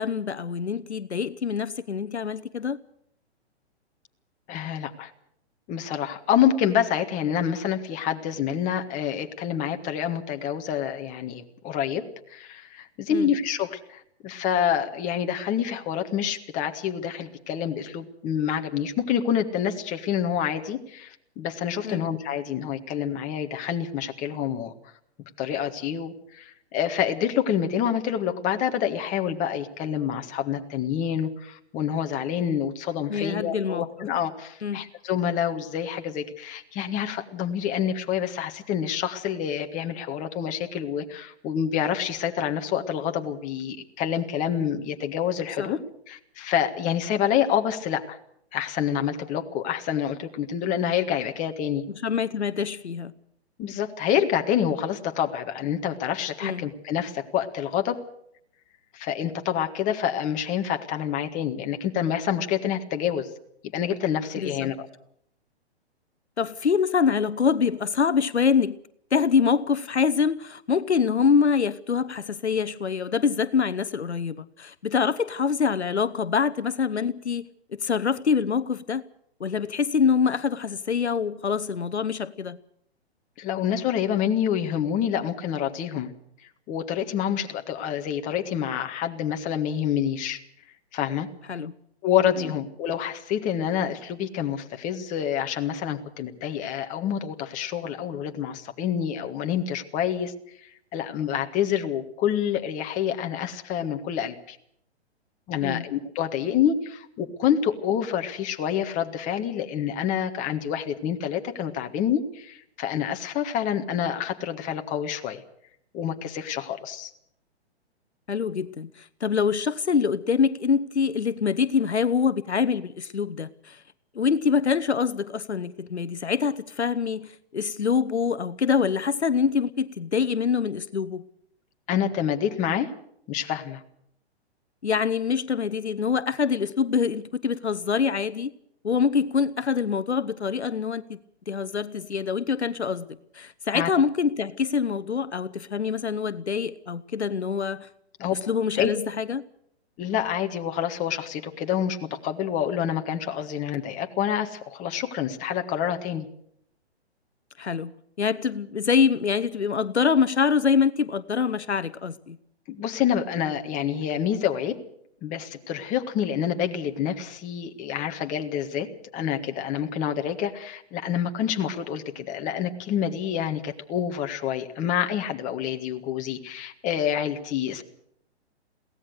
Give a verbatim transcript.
ذنب أو إن أنتِ اتضايقتِ من نفسِك إن أنتِ عملتِ كده؟ آآ لأ، بصراحة. آه ممكن بقى ساعتها يعني أنا مثلًا في حد زميلنا آآ اتكلم معايا بطريقة متجاوزة يعني قريب، زميلي في إمم. الشغل، فيعني دخّلني في حوارات مش بتاعتي وداخل بيتكلم بأسلوب ما عجبنيش، ممكن يكون الت الناس شايفين إن هو عادي، بس أنا شُفت إن هو إمم. مش عادي إن هو يتكلم معايا يدخّلني في مشاكلهم و وبالطريقة دي و آآ فادّيت له كلمتين وعملت له block. بعدها بدأ يحاول بقى يتكلم مع أصحابنا التانيين، وإن هو زعلان واتصدم فيّا يهدّي وهو الموقف. كان آه، إمم. إحنا زملا وإزاي حاجة زي كده، يعني عارفة ضميري أنِّب شوية، بس حسيت إن الشخص اللي بيعمل حوارات ومشاكل و وما بيعرفش يسيطر على نفسه وقت الغضب وبيتكلم كلام يتجاوز الحدود، صح. فيعني صِعِب عليّا آه، بس لأ، أحسن إن أنا عملت block وأحسن إن أنا قُلت له الكلمتين دول، لإنه هيرجع يبقى كده تاني. عشان ما يتماداش فيها. بالضبط، هيرجع تاني هو خلاص ده طبع بقى، إن أنت ما بتعرفش تتحكم إمم. في نفسك وقت الغضب، فأنت طبعك كده، فمش هينفع تتعامل معايا تاني، لإنك أنت لمّا يحصل مشكلة تاني هتتجاوز، يبقى أنا جِبت لنفسي الإهانة بقى. بالضبط. طب في مثلًا علاقات بيبقى صعب شوية إنِّك تاخدي موقف حازم، ممكن إن هُم ياخدوها بحساسية شوية، وده بالذات مع الناس القريبة، بتعرفي تحافظي على العلاقة بعد مثلًا ما أنتِ اتصرفتِ بالموقف ده، والّا بتحسي إن هُم أخدوا حساسية وخلاص الموضوع مشى بكده؟ لو الناس قريبة مني ويهموني لأ، ممكن أراضيهم، وطريقتي معاهم مش هتبقى تبقى زي طريقتي مع حد مثلًا ما يهمنيش، فاهمة؟ حلو. وأراضيهم، إمم. ولو حسيت إن أنا أسلوبي كان مستفز عشان مثلًا كنت متضايقة أو مضغوطة في الشغل أو الولاد معصبينّي أو ما نمتش كويس، لأ باعتذر وبكل أريحية أنا آسفة من كل قلبي، أنا إمم. الموضوع ضايقني وكنت over فيه شوية في رد فعلي، لإن أنا ك عندي واحد، اتنين، تلاتة كانوا تاعبينّي، فأنا آسفة فعلًا أنا أخدت رد فعل قوي شوية، وما اتكسفش خالص. حلو جدًا. طب لو الشخص اللي قدامِك أنتِ اللي اتماديتِ معاه وهو بيتعامل بالأسلوب ده، وأنتِ ما كانش قصدِك أصلًا إنِّك تتمادي، ساعتها هتتفهمي أسلوبه أو كده والّا حاسة إن أنتِ ممكن تتضايقي منه من أسلوبه؟ أنا تماديت معاه؟ مش فاهمة. يعني مش تماديتِ، إن هو أخد الأسلوب به أنتِ كنتِ بتهزري عادي، وهو ممكن يكون أخد الموضوع بطريقة إن هو أنتِ أنتِ هزرتِ زيادة وأنتِ ما كانش قصدِك، ساعتها عادي. ممكن تعكسي الموضوع أو تفهمي مثلًا إن هو اتضايق أو كده إن هو هو أسلوبه مش ألذ حاجة؟ لأ عادي هو خلاص هو شخصيته كده ومش متقبّل، وأقول له أنا ما كانش قصدي إن أنا أضايقك وأنا آسفة وخلاص شكرًا، استحالة أكررها تاني. حلو، يعني بتب زي يعني أنتِ بتبقي مقدّرة مشاعره زي ما أنتِ مقدّرة مشاعرِك قصدي. بُصّي أنا بابقى أنا يعني هي ميزة وعيب، بس بترهقني لإن أنا باجلد نفسي عارفة جلد الذات، أنا كده، أنا ممكن أقعد أراجع، لأ أنا ما كانش المفروض قُلت كده، لأ أنا الكلمة دي يعني كانت over شوية، مع أي حد بقى ولادي وجوزي آآ، عيلتي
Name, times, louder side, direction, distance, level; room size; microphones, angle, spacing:
voice 1, 0.0-2.8 13.1-13.3 21.8-22.1 33.1-33.9 34.6-34.9 45.6-45.7 52.0-53.1 56.4-56.7 64.3-64.7 66.4-68.8 69.1-79.0 79.4-82.6 91.5-91.7 105.6-105.9 118.3-123.8 124.1-131.2 134.8-138.5 138.8-141.2 141.5-143.1 143.3-147.9 148.3-149.4 157.6-162.4, left 6 dB, 80° left, 1.0 m, -25 dB
voice 2, 4.5-5.1 5.7-24.7 25.4-45.8 46.1-48.2 48.5-51.9 53.6-58.0 58.9-63.3 63.7-64.9 83.4-86.1 86.7-90.4 90.9-91.3 92.0-100.3 100.6-104.6 105.5-115.4 115.9-117.1 131.9-132.9 133.3-133.8 143.7-143.9 148.2-148.3 148.8-148.9 150.0-152.0 152.2-156.3 162.7-164.8 165.2-177.8, left 9 dB, 25° left, 1.7 m, -27 dB
22.5 x 17.5 x 6.6 m
figure-of-eight pair, 125°, 33 cm